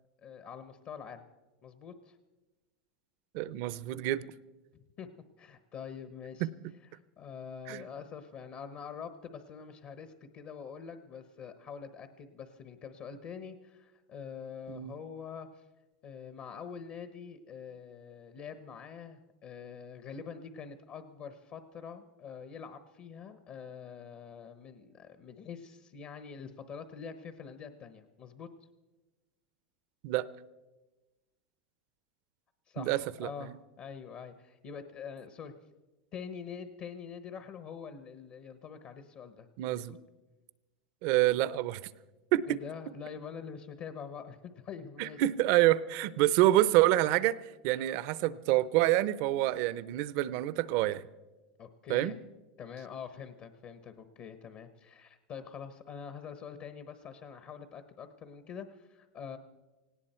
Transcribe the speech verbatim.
آه، على مستوى العالم. مظبوط. مظبوط جدا. طيب ماشي. آه للأسف يعني أنا قربت، بس أنا مش هريسك كده وأقولك، بس حاول أتأكد بس من كام سؤال تاني. آه هو آه مع أول نادي آه لعب معاه، آه غالبا دي كانت أكبر فترة آه يلعب فيها، آه من من حيث يعني الفترات اللي لعب فيها في الأندية التانية. مظبوط. لا، صح. للأسف لا اه يعني. ايوه ايوه. يبقى ت- آه سوري. تاني نادي تاني نادي راح له هو اللي اللي ينطبق عليه السؤال ده. مظبوط. آه لا برضه. ايه ده؟ لا، يبقى انا اللي مش متابع بقى. طيب ماشي. ايوه. بس هو بص هقول لك على حاجه، يعني حسب توقعي يعني، فهو يعني بالنسبه لمعلوماتك اه يعني. اوكي فاهم. تمام. اه فهمتك فهمتك. اوكي تمام. طيب خلاص، انا هسأل سؤال تاني بس عشان احاول اتأكد اكتر من كده.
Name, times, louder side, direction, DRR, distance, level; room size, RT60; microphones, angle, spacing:
voice 1, 0.2-1.2 1.6-2.2 5.0-5.1 5.4-6.5 7.2-15.6 16.0-28.5 32.7-35.5 36.1-40.0 42.5-45.2 47.8-48.0 51.6-52.2 52.6-59.4, left 6 dB, 45° left, 10 dB, 1.1 m, -45 dB
voice 2, 3.3-4.2 7.7-7.8 14.7-14.9 30.0-30.3 32.8-33.5 39.6-39.9 41.0-41.9 42.3-42.4 45.0-47.4 47.6-51.0 51.9-52.2, right 15 dB, 55° right, 18 dB, 0.7 m, -27 dB
18.5 x 17.0 x 4.4 m, 1.2 s
supercardioid pair, 125°, 5 cm